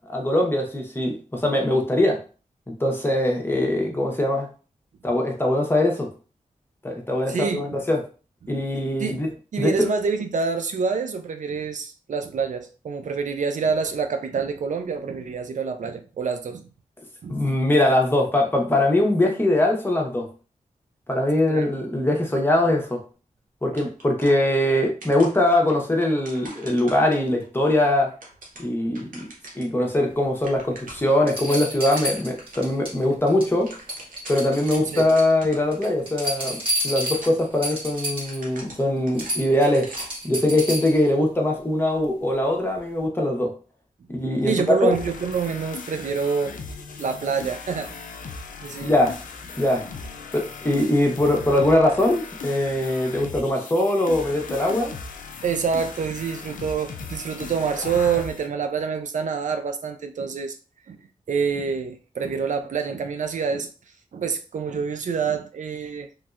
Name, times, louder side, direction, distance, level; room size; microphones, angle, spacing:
voice 1, 0.1-2.2 2.7-4.5 5.0-6.1 6.8-8.0 8.5-9.3 9.6-9.7 17.3-20.3 21.1-23.0 23.6-28.1 28.6-33.7 34.3-36.6 36.8-39.9 40.2-43.5 44.1-44.9 48.8-49.2 49.6-49.8 50.3-54.9, left 1 dB, 15° left, 0.9 m, -22 dB
voice 2, 7.3-7.8 8.4-8.5 9.0-9.2 9.5-16.6 17.2-17.4 21.5-21.7 34.8-35.1 44.5-46.6 47.0-48.0 48.6-48.9 55.4-60.5 60.9-61.0 61.3-63.7 64.1-66.1, right 5 dB, 65° right, 0.4 m, -27 dB
sound 1, 23.7-24.8 25.0-27.5 28.0-29.8 30.1-30.2 30.4-31.2 31.4-32.7 33.0-33.1 33.4-35.9 36.2-36.3 36.9-40.3, right 2 dB, 85° right, 0.8 m, -43 dB
sound 2, 30.6-30.7 31.3-33.0 33.3-33.6 33.9-35.3 35.7-38.4 38.8-38.9 39.2-41.1 42.8-42.9, equal, 40° right, 1.6 m, -30 dB
Dubstep loop, 44.9-58.5, left 4 dB, 80° left, 0.4 m, -38 dB
3.1 x 2.6 x 2.4 m
wide cardioid pair, 70°, 14 cm